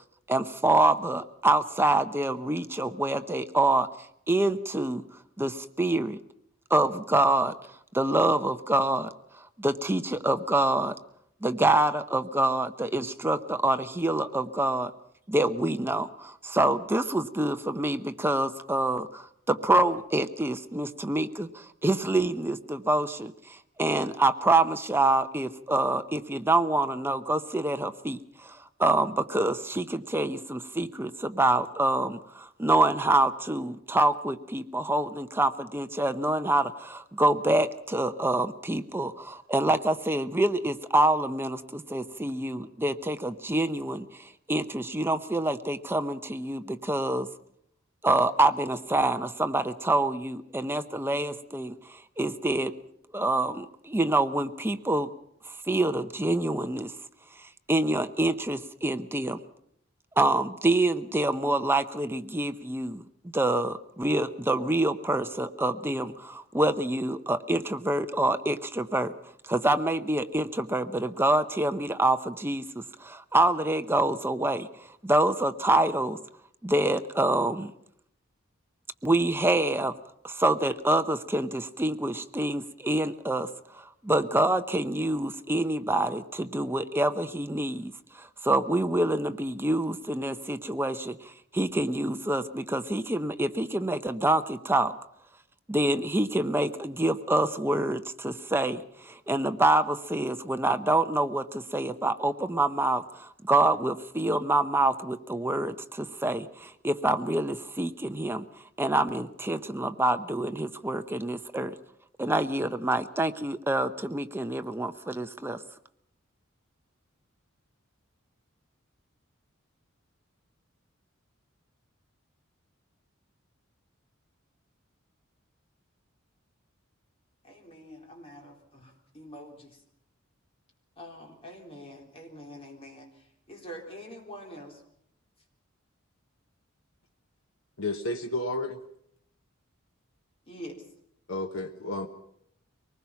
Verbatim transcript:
and farther outside their reach of where they are into the Spirit of God, the love of God, the teacher of God, the guider of God, the instructor or the healer of God that we know. So this was good for me because uh, the pro at this, Miss Tamika, is leading this devotion. And I promise y'all, if uh, if you don't want to know, go sit at her feet um, because she can tell you some secrets about um, knowing how to talk with people, holding confidentiality, knowing how to go back to um, people. And like I said, really it's all the ministers that see you that take a genuine interest. You don't feel like they coming to you because uh, I've been assigned or somebody told you. And that's the last thing is that, um, you know, when people feel the genuineness in your interest in them, um, then they're more likely to give you the real, the real person of them, whether you are introvert or extrovert. Because I may be an introvert, but if God tell me to offer Jesus, all of that goes away. Those are titles that um, we have so that others can distinguish things in us. But God can use anybody to do whatever he needs. So if we're willing to be used in that situation, he can use us because he can. If he can make a donkey talk, then he can make give us words to say. And the Bible says, when I don't know what to say, if I open my mouth, God will fill my mouth with the words to say if I'm really seeking him and I'm intentional about doing his work in this earth. And I yield the mic. Thank you, uh, Tamika and everyone for this lesson. Amen. I'm out of uh, emojis. Um, amen. Amen. Amen. Is there anyone else? Did Stacy go already? Yes. Okay. Well,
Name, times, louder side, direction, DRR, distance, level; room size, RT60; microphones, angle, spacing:
voice 1, 0.3-3.9 4.3-5.0 5.4-6.2 6.7-7.5 7.9-9.1 9.6-11.0 11.4-14.9 15.3-47.3 48.0-52.7 53.1-55.1 55.7-56.9 57.7-59.4 60.2-63.0 63.3-69.1 69.4-74.7 75.0-76.2 76.6-77.7 79.0-79.9 80.2-94.9 95.7-108.4 108.8-111.7 112.2-115.6, right 2 dB, 10° right, 9 dB, 0.7 m, -26 dB
voice 2, 127.4-129.8 131.0-134.8 140.5-140.8, equal, 30° left, 1 dB, 3.9 m, -45 dB
voice 3, 137.8-138.8 141.3-142.1, left 2 dB, 85° left, 5 dB, 1.2 m, -31 dB
24.0 x 19.5 x 5.8 m, 0.73 s
head